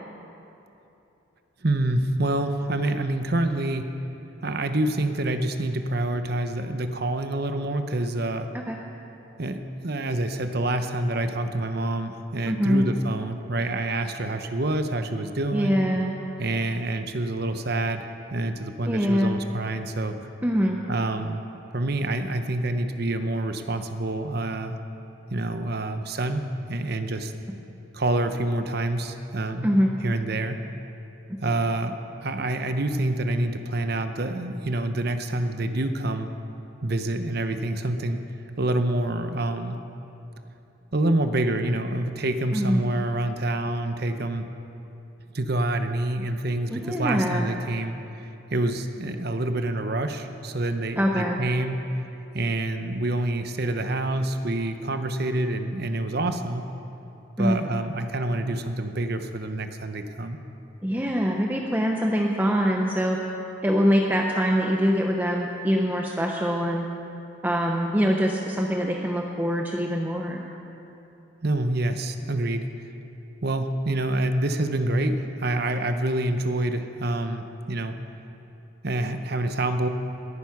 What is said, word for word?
Hmm. Well, I mean, I mean, currently, I, I do think that I just need to prioritize the, the calling a little more because, uh, Okay. it, as I said, the last time that I talked to my mom and through Mhm. the phone, right, I asked her how she was, how she was doing, Yeah. and and she was a little sad, and to the point that she was Yeah. almost crying. So, Mhm. um, for me, I, I think I need to be a more responsible, uh, you know, uh, son, and, and just call her a few more times um, Mhm. here and there. uh, I, I do think that I need to plan out the, you know, the next time that they do come visit and everything, something a little more, um, a little more bigger, you know, take them Mhm. somewhere around town, take them to go out and eat and things, because last time Yeah. they came, it was a a little bit in a rush. So then they, they Okay. came and we only stayed at the house, we conversated and, and it was awesome. Mhm. But um, I kind of want to do something bigger for them next time they come. Yeah, maybe plan something fun, and so it will make that time that you do get with them even more special and, um, you know, just something that they can look forward to even more. No, yes, agreed. Well, you know, and this has been great. I, I I've really enjoyed, um, you know, uh, having a soundboard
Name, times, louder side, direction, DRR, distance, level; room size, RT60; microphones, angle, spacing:
voice 1, 1.6-3.9 4.4-8.5 9.4-15.8 16.4-20.2 20.9-21.4 21.7-24.8 25.3-26.4 26.7-27.3 27.9-29.7 30.0-30.6 31.4-36.3 36.8-38.2 38.6-39.8 40.9-44.5 45.3-51.8 52.3-56.7 57.4-60.4 71.4-72.7 73.4-78.0 78.8-79.9, right 1 dB, 50° right, 8 dB, 0.9 m, -27 dB
voice 2, 12.5-12.8 15.5-16.1 18.9-19.3 20.4-20.8 29.6-29.9 42.5-42.8 46.7-47.5 51.0-51.4 57.4-57.6 60.8-63.2 63.6-66.9 67.4-70.4, equal, 10° right, 0 dB, 0.7 m, -23 dB
20.5 x 9.6 x 5.9 m, 3.0 s
head